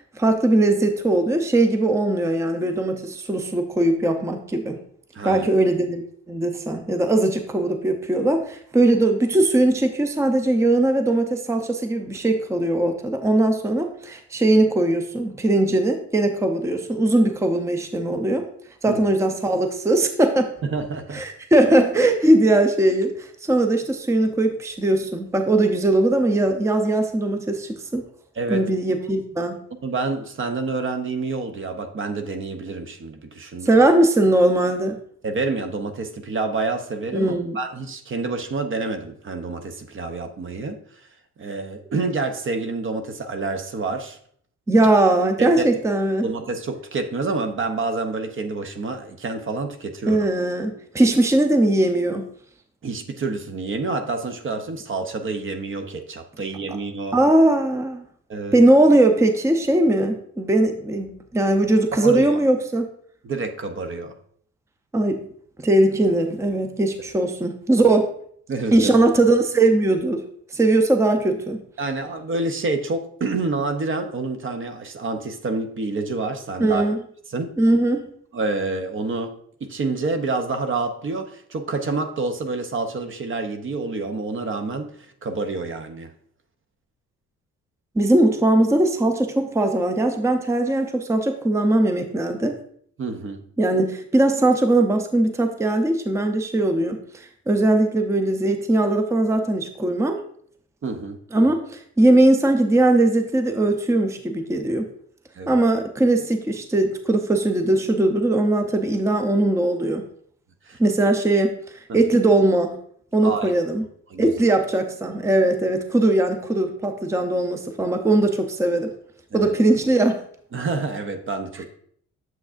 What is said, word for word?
Farklı bir lezzeti oluyor. Şey gibi olmuyor yani, böyle domatesi sulu sulu koyup yapmak gibi. Belki Ha. öyle dedim sen. Ya da azıcık kavurup yapıyorlar. Böyle de bütün suyunu çekiyor. Sadece yağına ve domates salçası gibi bir şey kalıyor ortada. Ondan sonra şeyini koyuyorsun. Pirincini gene kavuruyorsun. Uzun bir kavurma işlemi oluyor. Zaten o yüzden sağlıksız. Diğer şeyi. Sonra da işte suyunu koyup pişiriyorsun. Bak o da güzel olur ama ya, yaz gelsin domates çıksın. Onu Evet. bir yapayım ben. Onu ben senden öğrendiğim iyi oldu ya. Bak ben de deneyebilirim şimdi bir düşündüm. Sever misin normalde? Severim ya, domatesli pilav bayağı severim ama Hmm. ben hiç kendi başıma denemedim hani domatesli pilav yapmayı. Ee, gerçi sevgilimin domatese alerjisi var. Ya Evde gerçekten mi? domates çok tüketmiyoruz ama ben bazen böyle kendi başıma iken falan tüketiyorum. Ee, pişmişini de mi yiyemiyor? Hiçbir türlüsünü yiyemiyor. Hatta sana şu kadar söyleyeyim, salça da yiyemiyor, ketçap da yiyemiyor. Aa. Ve ne Ee, oluyor peki? Şey mi? Ben, yani vücudu kızarıyor mu kabarıyor. yoksa? Direkt kabarıyor. Ay tehlikeli. Evet, geçmiş olsun. Zor. Evet, evet. İnşallah tadını sevmiyordur. Seviyorsa daha kötü. Yani böyle şey çok nadiren onun bir tane işte antihistaminik bir ilacı var. Sen daha iyi Hı. bilirsin. Hı hı. Ee, onu içince biraz daha rahatlıyor. Çok kaçamak da olsa böyle salçalı bir şeyler yediği oluyor ama ona rağmen kabarıyor yani. Bizim mutfağımızda da salça çok fazla var. Gerçi ben tercihen çok salça kullanmam yemeklerde. Hı hı. Yani biraz salça bana baskın bir tat geldiği için bence şey oluyor. Özellikle böyle zeytinyağları falan zaten hiç koymam. Hı hı. Ama yemeğin sanki diğer lezzetleri de örtüyormuş gibi geliyor. Evet. Ama klasik işte kuru fasulyedir, şudur budur, onlar tabii illa onun da oluyor. Mesela şeye Hı hı. etli dolma onu Ay, koyarım. Etli güzel. yapacaksam. Evet evet, kuru yani, kuru patlıcan dolması falan, bak onu da çok severim. O da Evet. pirinçli ya. Evet ben de çok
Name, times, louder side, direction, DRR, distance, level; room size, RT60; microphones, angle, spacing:
voice 1, 0.2-4.8 5.2-18.5 18.8-20.5 21.1-28.0 28.5-29.6 33.6-35.0 37.1-37.6 44.7-46.3 50.1-52.2 57.1-58.1 58.5-62.9 64.9-65.3 65.6-68.1 68.7-70.2 70.5-71.6 76.6-77.0 77.6-78.1 88.0-92.6 93.6-100.2 101.3-101.6 102.0-104.9 105.5-110.0 110.8-111.6 111.9-112.8 113.1-113.8 114.2-118.9 119.3-120.2, right 2 dB, 10° right, 6 dB, 0.6 m, -20 dB
voice 2, 5.1-5.5 18.9-19.0 20.6-21.2 28.4-28.7 29.8-33.8 35.2-40.8 41.4-44.2 45.4-45.6 46.2-50.3 52.8-57.2 58.3-58.6 61.9-62.3 63.2-64.1 68.5-68.9 71.8-76.9 77.3-77.5 78.3-79.4 79.6-84.9 85.2-86.1 93.0-93.4 100.8-101.5 105.4-105.6 110.7-110.8 111.9-112.0 113.2-113.5 114.1-114.3 119.3-119.5 120.5-121.6, right 3 dB, 45° right, 7 dB, 0.7 m, -28 dB
7.2 x 5.9 x 2.5 m, 0.62 s
cardioid pair, 90°, 30 cm